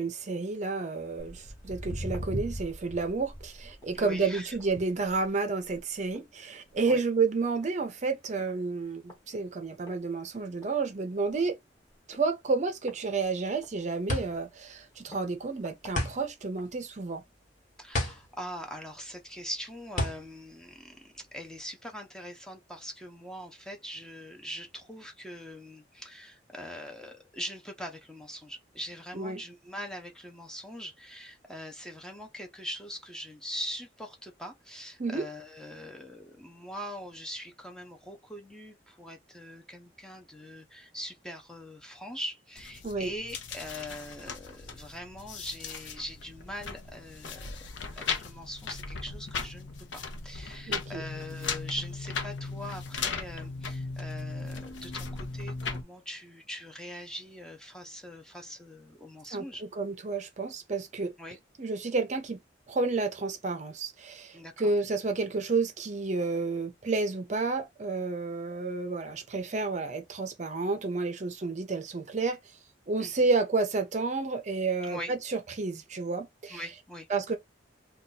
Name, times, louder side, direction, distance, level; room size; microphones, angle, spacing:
voice 1, 0.0-11.6 12.1-17.2 29.1-29.4 35.0-35.2 42.8-43.1 50.7-51.0 59.3-59.5 59.8-61.1 61.6-62.4 62.7-72.4 72.9-76.6 77.1-77.4, right 3 dB, 40° right, 0.5 m, -30 dB
Walk footsteps, 1.2-7.9 8.2-8.5 9.1-9.2 9.9-10.0 10.3-10.4 10.6-10.7 11.3-11.5 12.1-13.7 14.3-14.4 15.1-15.2 15.6-15.9 16.6-16.7, equal, 20° left, 1.0 m, -41 dB
voice 2, 3.9-4.5 6.9-7.0 17.8-47.7 47.9-59.6 61.2-61.4 64.3-64.7 73.0-73.3 74.8-75.1 76.5-77.1, equal, 5° left, 0.6 m, -42 dB
sound 1, 13.3-21.6, left 1 dB, 45° left, 1.3 m, -35 dB
sound 2, 42.6-55.8, left 4 dB, 90° left, 0.7 m, -37 dB
2.5 x 2.3 x 4.0 m
head